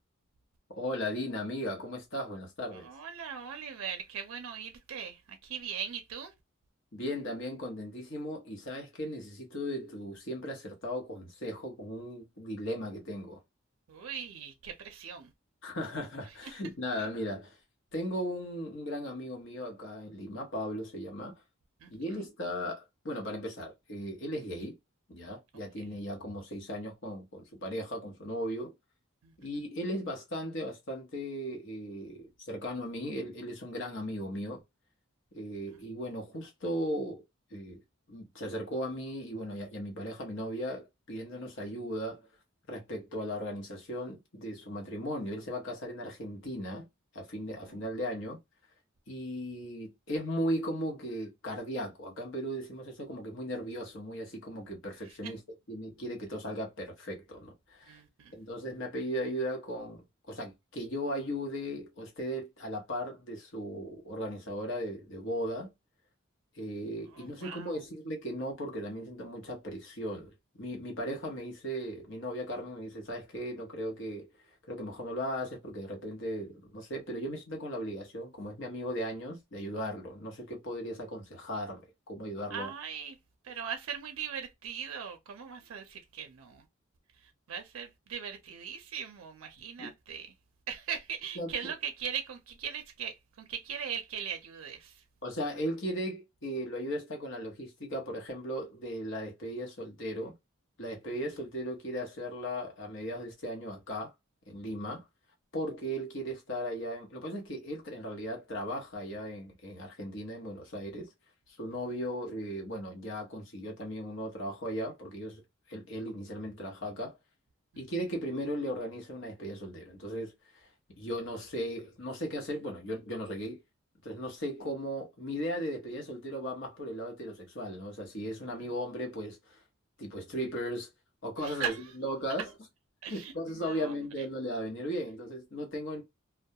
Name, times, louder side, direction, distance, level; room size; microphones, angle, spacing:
voice 1, 0.7-2.9 6.9-13.4 15.6-17.6 17.9-21.3 21.9-24.8 25.1-28.7 29.4-34.6 35.3-37.2 37.5-37.8 38.1-42.2 42.7-46.9 47.1-48.4 49.1-55.4 55.7-58.0 58.3-65.7 66.5-74.3 74.7-81.8 82.1-82.7 89.8-89.9 91.4-91.7 95.2-100.3 100.8-104.1 104.5-105.0 105.5-111.1 111.5-115.4 115.7-117.2 117.8-120.7 121.0-123.6 124.0-129.6 130.0-130.9 131.2-132.5 133.1-136.0, equal, 60° left, 0.9 m, -37 dB
voice 2, 2.7-6.3 13.9-15.3 16.4-16.5 17.0-17.1 21.8-21.9 25.8-26.0 29.2-29.3 35.7-35.8 47.6-47.8 55.2-55.3 57.9-58.3 67.1-67.8 82.5-83.2 83.4-86.6 87.2-90.3 90.7-95.0 131.4-131.8 133.0-133.9, right 7 dB, 85° right, 0.4 m, -40 dB
2.2 x 2.1 x 2.6 m
head